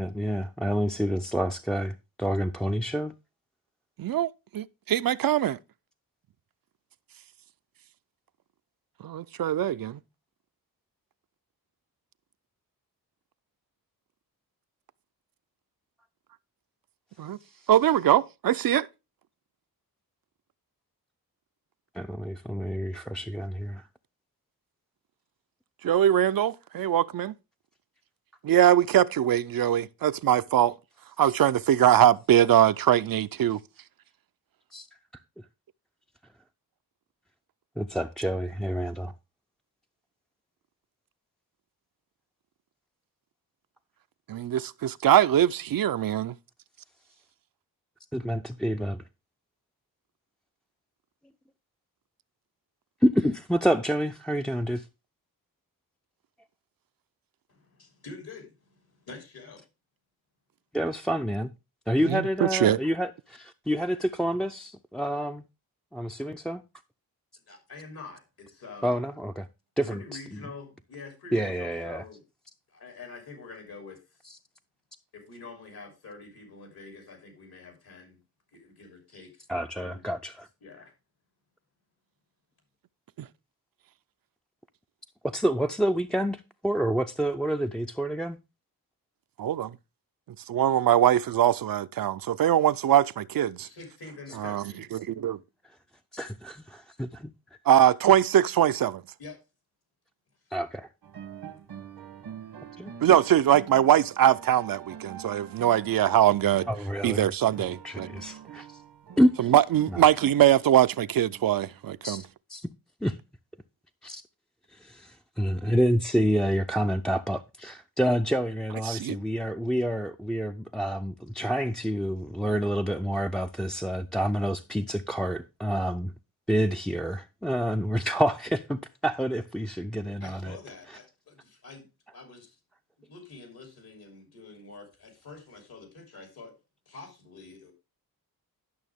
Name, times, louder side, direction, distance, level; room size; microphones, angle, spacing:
voice 1, 0.0-3.1 21.9-23.8 34.7-34.9 37.8-39.1 48.1-49.0 53.0-54.9 60.7-61.5 61.9-65.4 65.9-66.6 68.8-69.5 69.8-70.4 71.3-72.0 74.3-74.4 79.5-80.5 85.2-88.4 96.1-97.3 100.5-100.9 102.8-102.9 106.7-107.3 107.6-108.8 109.2-109.5 109.9-110.1 112.0-112.2 112.5-112.7 113.0-113.2 114.0-114.2 114.7-126.1 126.5-130.6, equal, ahead, 0.4 m, -28 dB
voice 2, 4.0-5.6 9.0-10.0 17.2-17.4 17.7-18.9 25.8-27.3 28.4-30.7 31.2-33.6 44.3-46.3 62.1-62.8 89.4-89.7 90.5-93.7 94.4-94.6 95.1-95.4 97.7-99.0 103.0-106.7 107.0-108.1 109.4-112.2 118.9-119.2, right 11 dB, 65° right, 0.5 m, -22 dB
voice 3, 57.5-59.6 62.4-62.7 67.5-68.9 69.9-72.2 72.7-74.2 75.1-78.2 78.5-79.4 79.8-80.0 80.6-80.9 93.6-94.9 99.2-99.4 130.2-132.6 133.1-136.6 136.9-137.7, left 4 dB, 75° left, 3.2 m, -46 dB
sound 1, 101.0-112.3, right 8 dB, 80° right, 1.2 m, -46 dB
11.5 x 6.1 x 3.5 m
wide cardioid pair, 80°, 38 cm